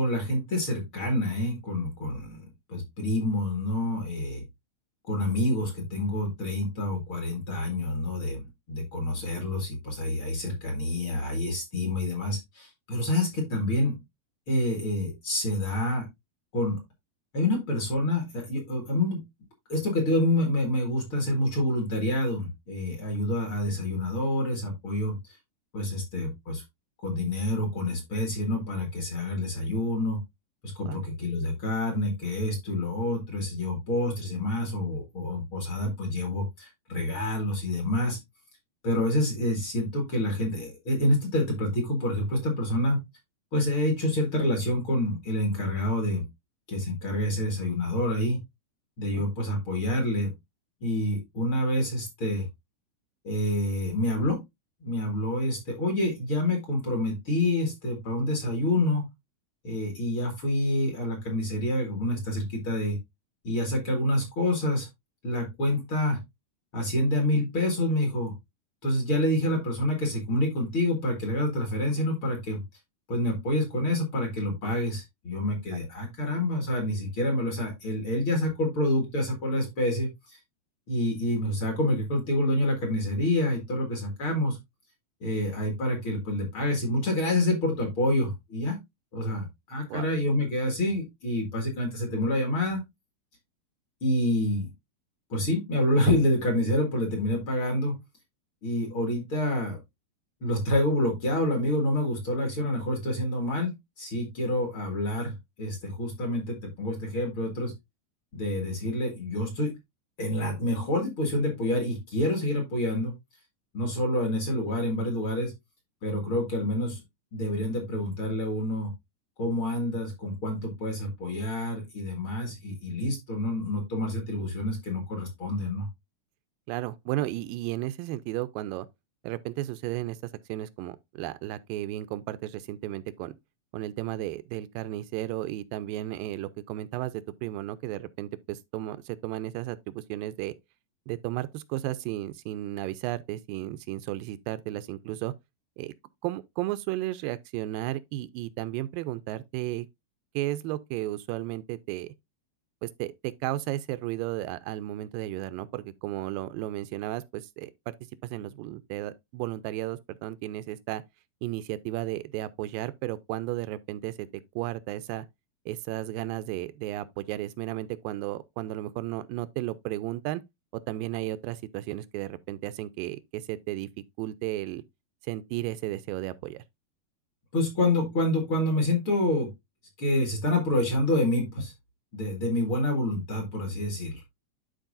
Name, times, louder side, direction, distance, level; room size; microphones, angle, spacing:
voice 1, 0.0-4.4 5.1-14.0 14.5-16.1 16.5-16.8 17.3-19.2 19.7-25.2 25.7-26.6 27.0-30.2 30.6-38.2 38.8-43.0 43.5-46.2 46.7-48.4 49.0-50.3 50.8-52.5 53.2-54.4 54.8-59.1 59.6-63.0 63.4-64.9 65.2-66.2 66.7-68.3 68.8-72.6 73.1-80.4 80.9-84.6 85.2-88.8 89.1-92.8 94.0-94.7 95.3-98.0 98.6-99.8 100.4-107.7 108.3-109.8 110.2-113.1 113.7-115.5 116.0-117.0 117.3-118.9 119.4-125.9 177.5-179.5 180.0-181.7 182.1-184.2, left 1 dB, 45° left, 2.1 m, -27 dB
voice 2, 126.7-128.9 129.2-130.2 130.5-133.3 133.7-140.5 141.1-145.3 145.8-145.9 146.2-149.9 150.3-152.1 152.8-158.0 158.2-161.0 161.4-164.3 164.6-165.3 165.7-170.4 170.9-173.9 174.2-174.8 175.3-176.6, right 15 dB, 85° right, 2.2 m, -34 dB
11.5 x 4.6 x 2.5 m
omnidirectional pair, 4.0 m